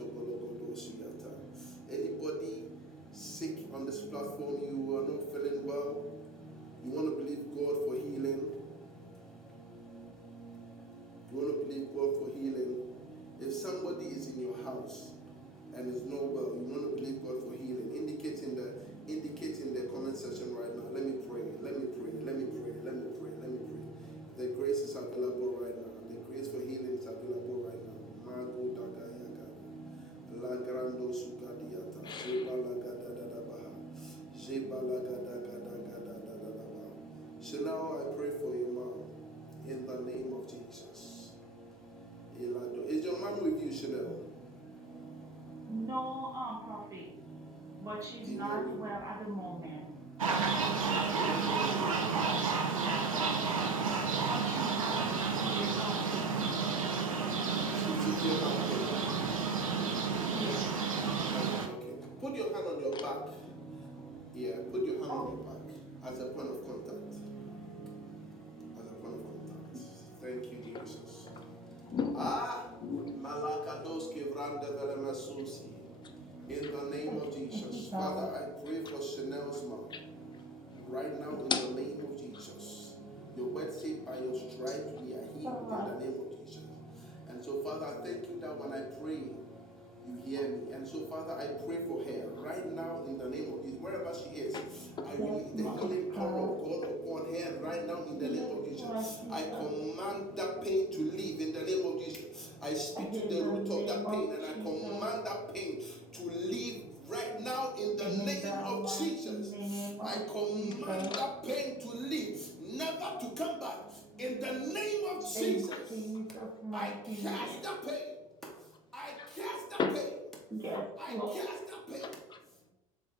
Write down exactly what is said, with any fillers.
Anybody sick on this platform, you are not feeling well, you want to believe God for healing, you want to believe God for healing. If somebody is in your house and is not well, you want to believe God for healing, indicate in the, indicate in the comment section right now. Let me pray, let me pray, let me pray, let me pray, let me pray. The grace is available right now. The grace for healing is available right now. Mago Dagayaka, La Grando Sukadiata, Jebalagadadabaha, Jebalagadagadagadadabaha. So now I pray for your mom in the name of Jesus. Is your mom with you, Chanel? No, um, Prophet, but she's Did not you? well at the moment. Put your hand on your back. Yeah, put your hand on your back as a point of contact. As a point of contact. Thank you, Jesus. Ah, Malakados Kivran Develema Susi. In the name of Jesus. Father, I pray for Chanel's mom. Right now, in the name of Jesus. Your word says, by your stripes we are healed in the name of Jesus. And so, Father, I thank you that when I pray, you hear me. And so, Father, I pray for her right now in the name of Jesus. Wherever she is, I release the healing power of God upon her right now in the name of Jesus. I command that pain to leave in the name of Jesus. I speak to the root of that pain and I command that pain to leave right now in the name of Jesus. I command that pain to leave, never to come back. In the name of Jesus, I cast the pain. I cast the pain. I cast the pain.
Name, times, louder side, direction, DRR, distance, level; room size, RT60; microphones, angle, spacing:
voice 1, 4.1-5.9 6.8-7.7 8.0-8.4 11.3-12.1 12.4-12.7 13.4-13.9 14.3-14.8 16.1-17.3 17.6-18.0 18.4-18.5 19.6-19.7 20.0-20.1 20.6-23.0 23.4-23.6 24.6-25.7 26.3-26.4 26.7-26.9 28.3-28.7 30.3-31.1 32.3-32.7 34.5-35.3 37.6-38.6 39.7-40.3 42.9-43.5 43.8-44.0 48.3-48.6 50.9-51.0 51.2-51.6 58.2-58.8 62.3-63.1 64.4-64.5 65.0-65.1 66.4-66.5 72.2-72.5 73.2-75.1 76.5-77.2 78.0-78.3 78.6-78.8 79.2-79.5 80.9-81.9 83.5-84.3 84.6-84.7 86.0-86.1 87.7-88.2 88.4-89.1 90.3-90.5 91.1-91.8 92.4-92.9 93.3-93.4 93.8-94.0 94.3-94.4 95.1-95.2 95.9-96.8 97.1-98.4 99.3-99.7 100.0-101.8 102.6-102.9 103.3-104.5 105.0-105.6 106.2-106.7 107.1-108.4 108.7-109.1 110.1-110.6 110.9-112.3 112.7-113.1 113.4-113.7 114.2-115.1 115.4-115.5 116.8-116.9 117.3-117.9 119.4-119.5 119.9-120.0, right 1 dB, ahead, -3 dB, 2.1 m, -36 dB
voice 2, 32.0-32.5 62.9-63.0 70.6-70.9 71.4-71.5 71.8-72.4 72.8-73.2 76.6-76.7 78.8-78.9 79.9-80.0 81.3-81.7 82.3-82.5 94.5-94.6 95.0-95.1 95.8-95.9 111.0-111.2 119.2-119.3 119.8-120.0 120.7-120.8 122.0-122.4, left 5 dB, 25° left, 6 dB, 0.8 m, -36 dB
voice 3, 45.7-47.1 47.8-49.9 52.3-52.4 54.3-56.5 60.3-60.6 65.1-65.5 69.7-69.8 77.1-77.2 77.5-78.3 85.4-85.9 95.2-96.6 98.2-99.6 102.9-105.1 108.0-110.3 110.5-111.2 115.3-117.6 120.5-121.4, right 1 dB, 20° right, -6 dB, 1.4 m, -39 dB
Morning Birds & seagulls, 50.2-61.7, right 5 dB, 80° right, 0.8 m, -31 dB
6.8 x 4.0 x 3.7 m, 0.96 s
figure-of-eight pair, 70°, 17 cm